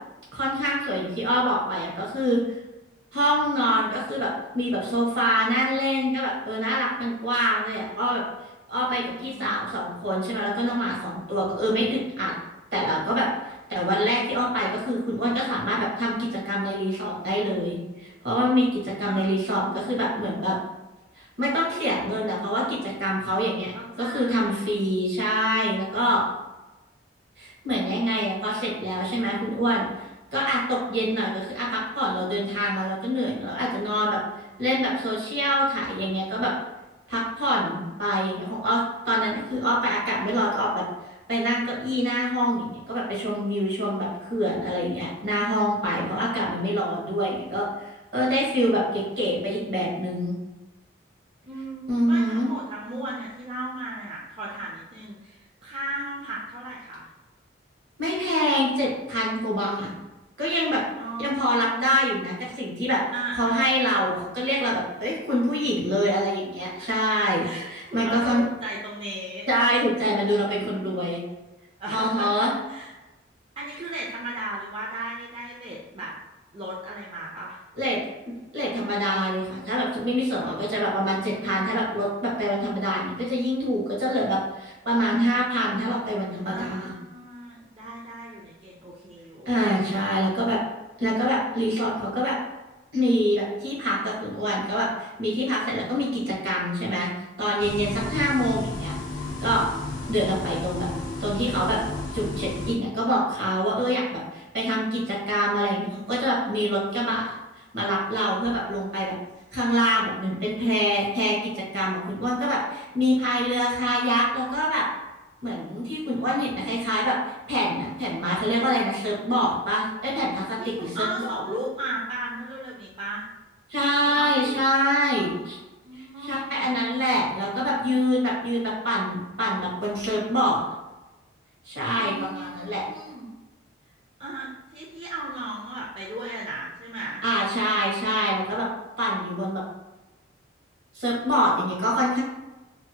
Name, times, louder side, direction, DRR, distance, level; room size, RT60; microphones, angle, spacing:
voice 1, 0.3-2.6 3.1-8.2 8.7-12.3 12.7-20.6 21.2-23.7 24.0-26.2 27.4-29.9 30.3-34.2 34.6-36.5 37.1-40.8 41.3-50.3 51.9-52.5 58.0-59.9 60.4-60.8 61.2-63.0 63.4-67.4 67.7-68.4 69.5-71.2 71.9-72.5 77.8-78.0 78.2-86.9 89.5-90.6 91.0-92.4 92.9-97.1 97.4-98.9 99.4-99.7 100.1-100.9 101.2-101.8 102.1-107.2 107.7-109.1 109.5-114.9 115.4-121.4 123.7-125.6 126.2-130.6 131.7-132.8 137.2-138.7 139.0-139.6 140.9-142.2, equal, 65° right, -4 dB, 1.0 m, -25 dB
voice 2, 8.8-9.6 19.0-19.8 23.7-24.8 48.2-48.9 51.4-57.1 61.0-62.3 63.1-63.7 65.3-65.4 65.6-65.8 66.7-66.9 67.3-69.5 70.0-71.1 71.8-72.9 73.6-76.1 76.5-77.6 80.4-80.6 86.4-89.5 96.0-96.1 98.0-98.2 120.6-123.3 124.1-124.6 125.2-125.6 125.8-126.7 131.9-133.3 134.2-137.2, right 1 dB, 30° right, -4 dB, 0.4 m, -36 dB
sound 1, 97.6-102.7, left 2 dB, 45° left, 0.5 m, -33 dB
2.6 x 2.4 x 2.7 m, 1.0 s
head